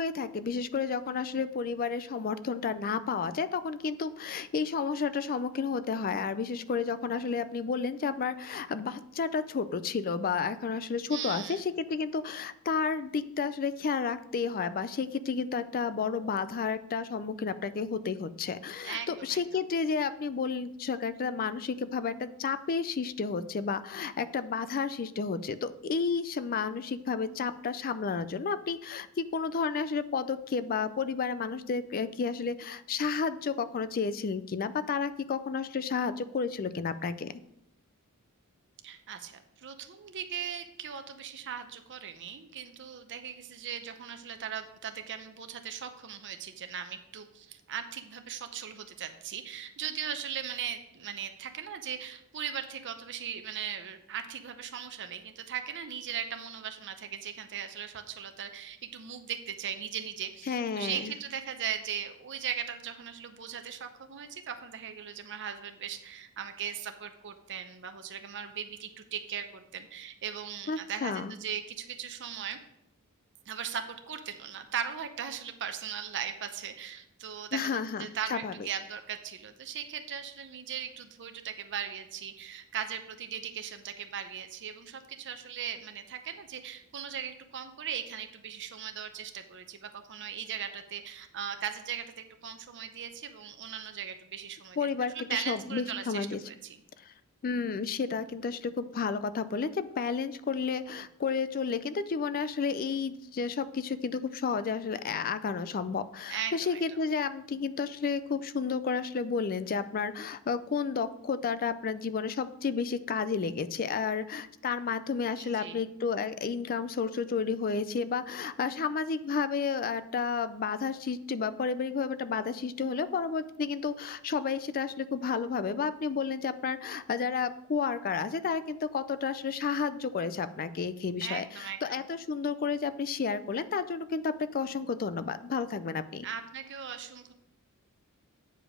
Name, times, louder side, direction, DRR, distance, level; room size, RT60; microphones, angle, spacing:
voice 1, 0.0-37.4 60.5-61.1 70.7-71.3 77.5-78.5 94.8-96.4 97.1-97.2 97.4-136.3, left 5 dB, 40° left, 13 dB, 0.4 m, -31 dB
voice 2, 11.1-11.6 18.8-19.4 38.8-72.6 73.5-96.8 106.3-107.0 115.4-115.8 131.2-132.0 136.2-137.3, right 8 dB, 55° right, 7 dB, 0.7 m, -38 dB
8.9 x 5.1 x 4.9 m, 0.80 s
head